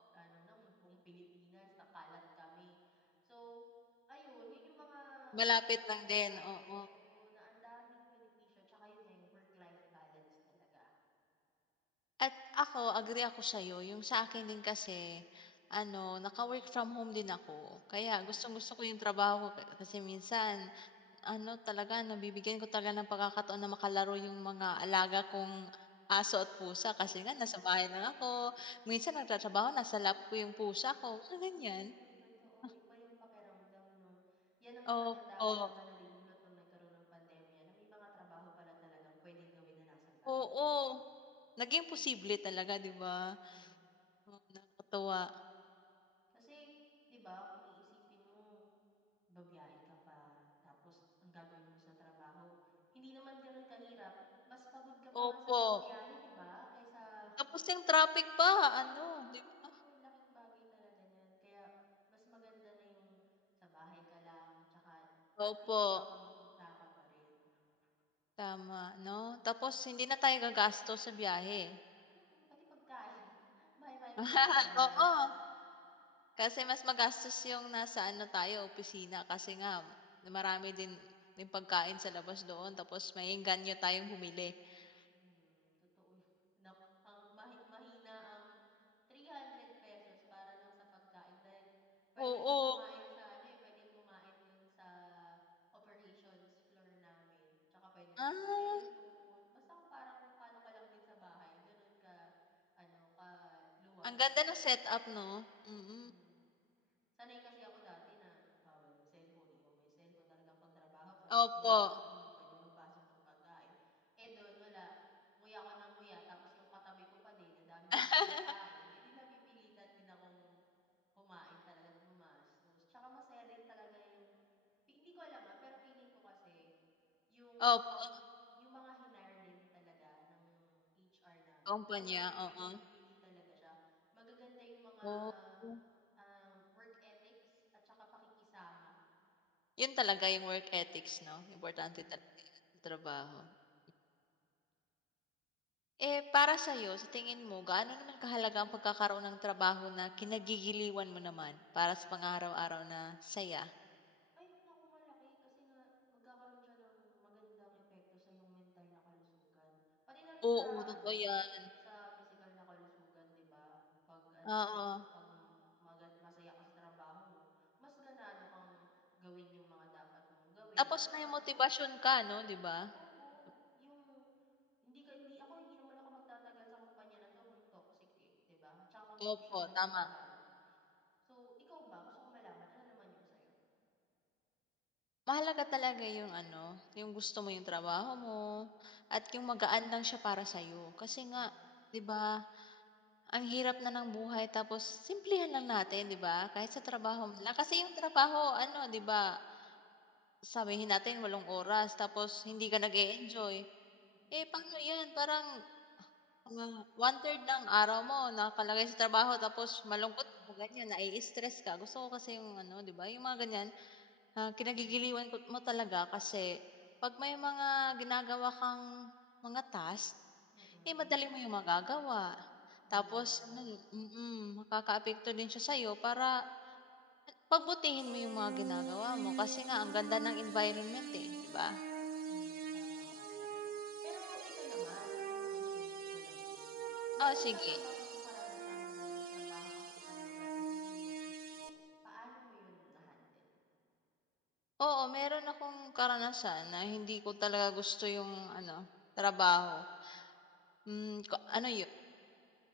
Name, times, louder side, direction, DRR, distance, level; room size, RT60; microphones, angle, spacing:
voice 1, 0.1-3.6 4.1-5.8 6.0-10.9 18.1-18.5 26.9-27.8 31.5-41.0 43.3-43.8 46.3-46.7 47.1-48.7 49.3-52.6 52.9-54.1 54.5-57.4 58.8-61.7 62.1-63.2 63.6-65.0 65.4-67.5 72.1-75.1 85.1-86.3 86.6-88.7 89.1-91.7 92.1-95.4 95.7-102.3 102.8-104.1 105.6-106.4 107.2-114.9 115.4-118.0 118.4-120.6 121.2-124.4 124.9-126.7 127.3-128.1 128.6-135.6 136.2-139.0 141.7-142.3 154.3-159.8 160.1-161.3 161.8-164.9 165.1-165.5 165.8-171.4 172.9-174.3 174.8-180.3 180.6-180.8 181.3-183.5 191.2-191.7 202.5-202.8 204.0-204.7 206.2-207.0 209.8-210.5 214.6-214.9 220.5-221.1 222.8-223.6 232.2-243.6, equal, ahead, -5 dB, 6.4 m, -59 dB
voice 2, 5.9-6.9 12.2-20.9 21.2-25.7 26.1-31.9 34.9-35.1 35.4-35.7 40.3-41.0 41.6-43.7 44.3-44.4 44.9-45.3 55.2-55.8 57.5-59.4 65.4-66.0 68.4-71.8 74.2-75.3 76.4-79.9 80.2-81.0 81.4-84.9 92.2-92.8 98.2-98.8 104.0-106.1 111.3-112.0 117.9-118.4 127.6-128.1 131.7-132.8 135.0-135.3 135.6-135.8 139.8-142.2 142.8-143.5 146.0-153.7 160.4-161.7 164.5-165.0 170.8-172.9 179.2-180.1 185.3-191.5 191.9-192.8 193.3-199.7 200.4-203.6 204.3-205.6 206.5-210.2 210.6-214.0 214.4-216.6 217.0-219.1 219.4-220.1 220.6-226.4 227.5-231.8 237.2-237.8 244.8-248.9 249.2-250.3 250.9-251.9, left 6 dB, 20° left, 13 dB, 0.7 m, -37 dB
sound 1, 228.0-241.7, right 8 dB, 45° right, 1.3 m, -43 dB
28.0 x 22.0 x 6.3 m, 2.7 s
cardioid pair, 125°, 21 cm